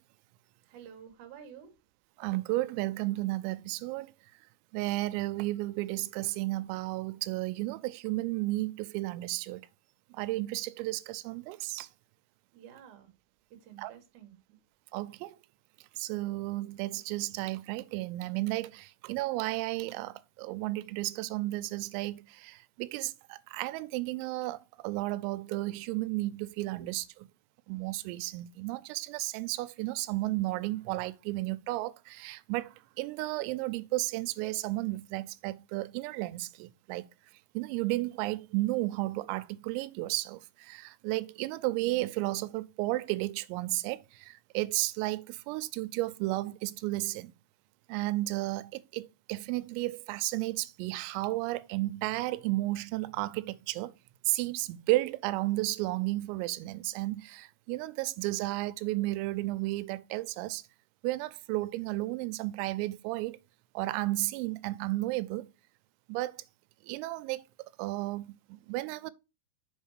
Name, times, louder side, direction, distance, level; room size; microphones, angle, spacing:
voice 1, 0.7-1.7 12.5-13.1 13.5-14.6 26.8-26.9, right 8 dB, 75° right, 1.8 m, -51 dB
voice 2, 2.2-4.1 4.7-9.6 10.1-11.9 13.8-13.9 14.9-15.4 16.0-27.3 27.7-37.0 37.5-47.3 47.9-53.9 54.3-60.6 61.0-63.4 63.8-65.5 66.1-66.4 66.8-67.4 67.8-69.1, right 19 dB, 90° right, 3.3 m, -33 dB
6.9 x 5.5 x 4.8 m
omnidirectional pair, 5.9 m